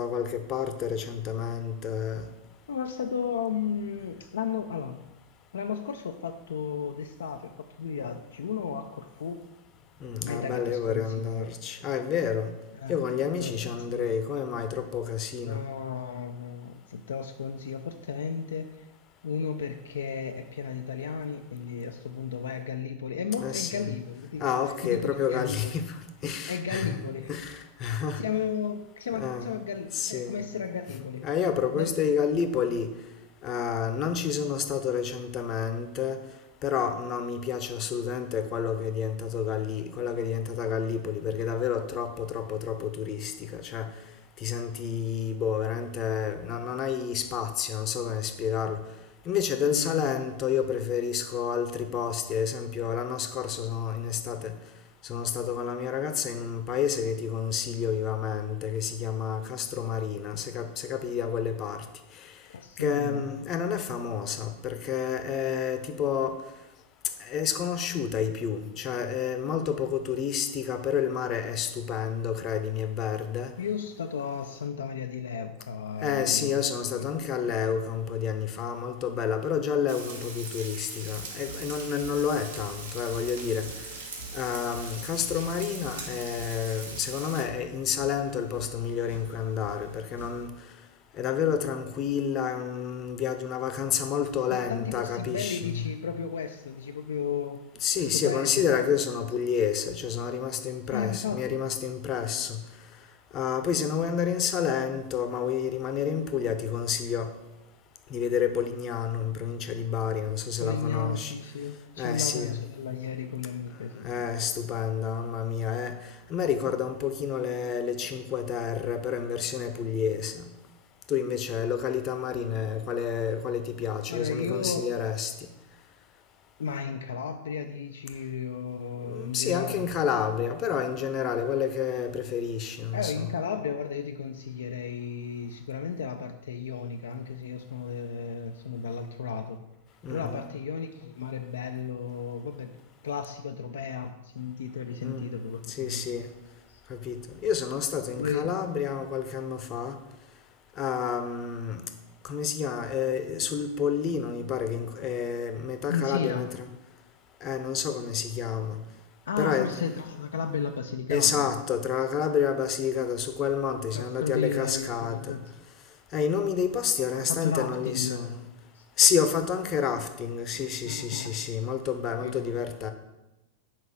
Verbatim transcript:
da qualche parte recentemente? No, è stato mm, l'anno allora, l'anno scorso ho fatto d'estate, ho fatto due viaggi, uno a Corfù. Mm, ah, bello, io vorrei andarci. Ah, è vero, io con gli amici ci andrei, come mai? Troppo casino. No, se te lo sconsiglio fortemente. Uno perché è piena di italiani, quindi a sto punto vai a Gallipoli. È molto Eh sì. Gallipoli. Ah, ok, proprio Gallipoli. È Gallipoli. Siamo, siamo, a, siamo a Gallipoli. È Sì. come essere a Gallipoli. Ah, io a proposito di Gallipoli, eh, non ci sono stato recentemente, però non mi piace assolutamente quello che è diventato Galli- quella che è diventata Gallipoli, perché è davvero troppo, troppo, troppo turistica, cioè ti senti, boh, veramente, non, non hai spazio, non so come spiegarlo. Invece del Salento io preferisco altri posti, ad esempio l'anno scorso sono, in estate sono stato con la mia ragazza in un paese che ti consiglio vivamente, che si chiama Castromarina, se, cap- se capiti da quelle parti, che eh, non è famosa perché è tipo è sconosciuta ai più, cioè è molto poco turistica, però il mare è stupendo, credimi, è verde. Io sono stato a Santa Maria di Leuca. Eh sì, io sono stato anche a Leuca un po' di anni fa, molto bella, però già Leuca è un po' più turistica e, e non, non lo è tanto, eh, voglio dire. Ehm, Castromarina è, secondo me è in Salento è il posto migliore in cui andare, perché non, è davvero tranquilla, è un viaggio, una vacanza molto lenta, capisci? Dici proprio questo, dici proprio Sì, sì, stupendo. Considera che io sono pugliese, cioè sono rimasto Eh, impresso, mi è infatti. rimasto impresso. Ah, poi se non vuoi andare in Salento, ma vuoi rimanere in Puglia, ti consiglio di vedere Polignano, in provincia di Bari, non so se la Polignano, conosci. sì, sì. Eh Ci sì, andavo là ieri con le amiche. è stupenda, mamma mia. eh. A me ricorda un pochino le, le Cinque Terre, però in versione pugliese. Tu invece, località marine, quale, quale ti piace? Cosa Allora, mi io consiglieresti? ma in Calabria dici o in Sì, anche in generale? Calabria, però in generale, quelle che preferisci, non Eh, in so. Calabria, guarda, io ti consiglierei sicuramente la parte ionica, anche se io sono, de- sono dall'altro lato. Però la Mm, parte ionica, il mare è bello, vabbè, classico Tropea, sentito e mm, risentito quello. Sì, sì, capito. Io sono stato in Poi, Calabria qualche anno fa, ehm, come si chiama? Eh, sul Pollino, mi pare che in- è metà Calabria, Messina. metà... Eh, non so come si chiama, però Ah, è... forse tra la Calabria e la Basilicata. Esatto, tra la Calabria e la Basilicata, su quel monte siamo andati alle cascate. Eh, i nomi dei posti Fatto onestamente non li rafting. so. Sì, ho fatto anche rafting, sì, sì, sì, sì, sì, molto bello, molto divertente.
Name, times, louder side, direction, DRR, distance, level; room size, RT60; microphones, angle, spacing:
voice 1, 0.0-2.3 10.0-12.5 12.9-15.6 23.4-23.9 24.4-28.2 29.1-29.5 29.9-30.4 31.2-32.9 33.4-36.2 36.6-43.9 44.4-48.8 49.2-54.5 55.0-61.8 62.2-62.3 62.8-66.4 67.2-73.5 76.0-83.7 84.3-90.5 91.2-95.9 97.8-102.6 103.3-107.3 108.1-111.3 112.0-112.6 114.0-115.9 116.3-120.5 121.1-125.5 129.0-133.3 140.0-140.4 145.0-145.2 145.7-146.3 146.9-150.0 150.8-151.8 152.2-156.7 157.4-158.8 159.4-159.8 161.1-165.4 166.1-168.5 169.0-172.9, left 8 dB, 35° left, 9 dB, 0.7 m, -29 dB
voice 2, 2.7-5.0 5.5-9.4 10.2-11.5 12.8-13.0 13.4-14.1 15.4-18.9 19.2-24.4 24.8-25.7 26.5-27.3 28.2-31.3 31.7-32.1 49.7-50.2 62.5-63.2 73.6-76.6 76.9-77.1 94.5-97.6 98.0-98.8 100.9-101.6 110.6-114.3 124.1-124.9 126.6-129.9 132.9-139.6 140.1-142.7 143.0-146.1 146.7-146.8 148.2-148.5 155.9-156.4 159.3-161.5 163.9-165.4 167.2-168.2 168.7-168.8 170.8-171.5 172.2-172.3, left 7 dB, 65° left, 6 dB, 0.4 m, -33 dB
Frying (food), 79.9-87.4, right 4 dB, 65° right, 1.5 m, -41 dB
sound 1, 81.1-90.5, right 2 dB, 90° right, 1.3 m, -46 dB
5.8 x 4.8 x 6.3 m, 0.96 s
figure-of-eight pair, 90°, 0 cm